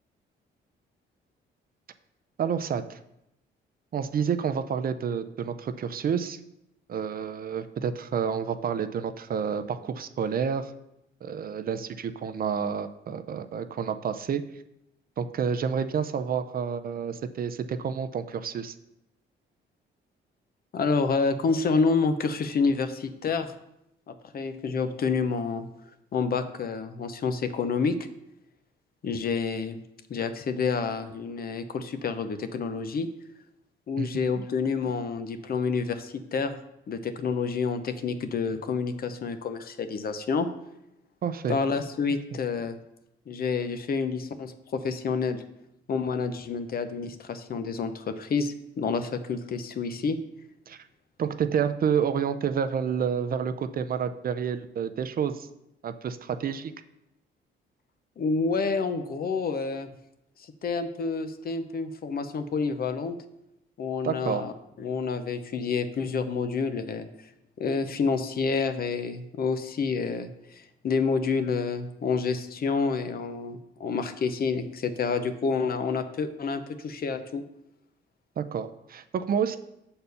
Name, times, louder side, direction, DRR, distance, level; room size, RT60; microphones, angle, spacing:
voice 1, 2.4-3.0 3.9-6.4 6.9-10.7 11.2-14.4 15.2-18.8 34.0-34.1 41.2-41.6 50.7-50.8 51.2-55.5 55.8-56.7 64.0-64.4 78.4-79.6, right 7 dB, 50° right, 10 dB, 0.5 m, -29 dB
voice 2, 20.7-23.5 24.1-25.7 26.1-28.0 29.0-29.8 30.1-33.1 33.9-36.6 36.9-40.5 41.5-42.8 43.3-45.4 45.9-50.2 58.2-59.9 60.6-63.2 63.8-64.5 64.8-67.1 67.6-77.4, left 5 dB, 50° left, 9 dB, 0.7 m, -28 dB
6.8 x 4.3 x 6.7 m, 0.84 s
cardioid pair, 90°, 20 cm